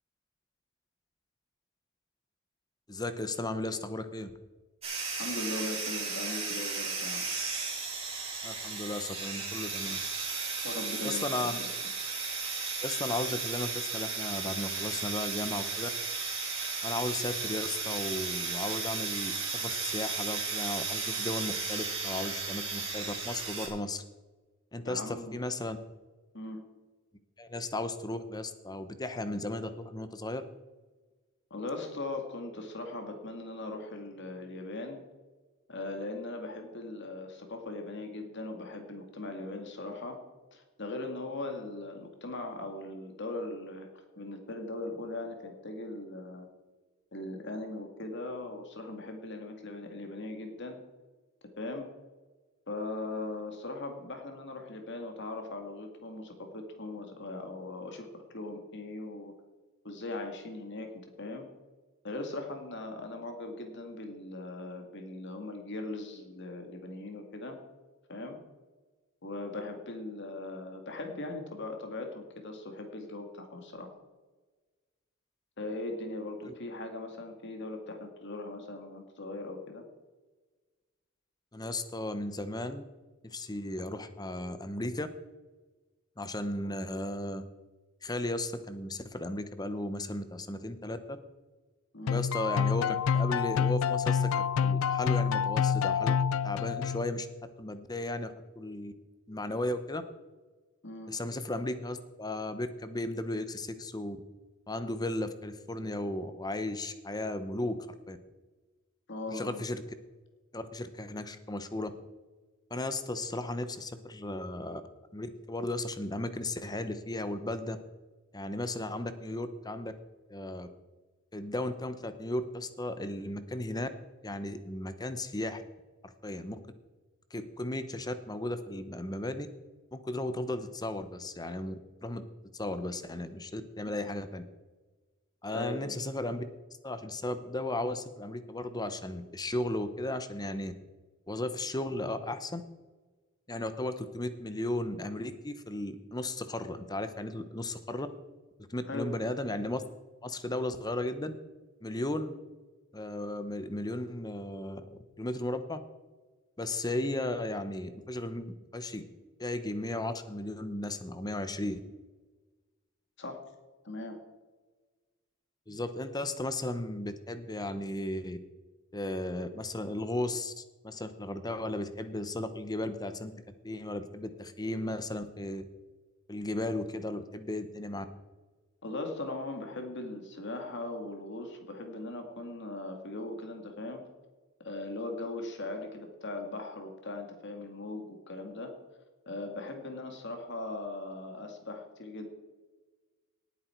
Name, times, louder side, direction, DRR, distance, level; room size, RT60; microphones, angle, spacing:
voice 1, 2.9-4.3 8.4-10.0 11.0-11.6 12.8-15.9 16.8-24.0 24.7-25.8 27.4-30.4 76.4-76.5 81.5-82.8 83.2-85.1 86.2-87.4 88.0-91.2 92.1-96.2 96.4-97.3 97.6-98.9 99.3-100.0 101.1-104.2 104.7-107.8 108.1-108.2 109.3-109.8 110.5-111.9 112.7-114.8 115.1-117.8 118.3-119.9 120.3-120.7 121.3-123.9 124.2-125.6 126.0-126.6 127.3-129.5 129.9-131.7 132.0-132.2 132.5-134.4 135.4-136.4 136.8-140.7 141.3-142.6 143.5-148.1 148.7-149.8 150.2-151.3 151.8-152.3 152.9-155.8 156.6-159.0 159.4-161.8 165.7-168.4 168.9-173.3 173.6-175.6 176.3-178.1, left 1 dB, 20° left, 11 dB, 0.9 m, -35 dB
sound 1, 4.8-23.7, right 4 dB, 30° right, 5.4 m, -34 dB
voice 2, 5.2-7.3 10.6-11.7 24.8-25.4 26.3-26.6 31.5-35.0 35.7-40.2 40.5-46.5 47.1-50.8 51.6-51.9 52.7-59.3 59.8-60.9 61.2-61.5 62.0-67.6 68.1-68.4 69.2-73.9 75.6-79.8 91.9-92.2 100.8-101.1 109.1-109.6 133.8-133.9 135.5-136.0 148.8-149.1 163.2-163.4 163.8-164.2 178.8-184.0 184.6-188.7 189.3-192.3, left 2 dB, 60° left, 5 dB, 2.1 m, -39 dB
sound 2, 92.1-97.3, left 7 dB, 80° left, 0.4 m, -28 dB
18.5 x 8.5 x 4.5 m, 1.2 s
head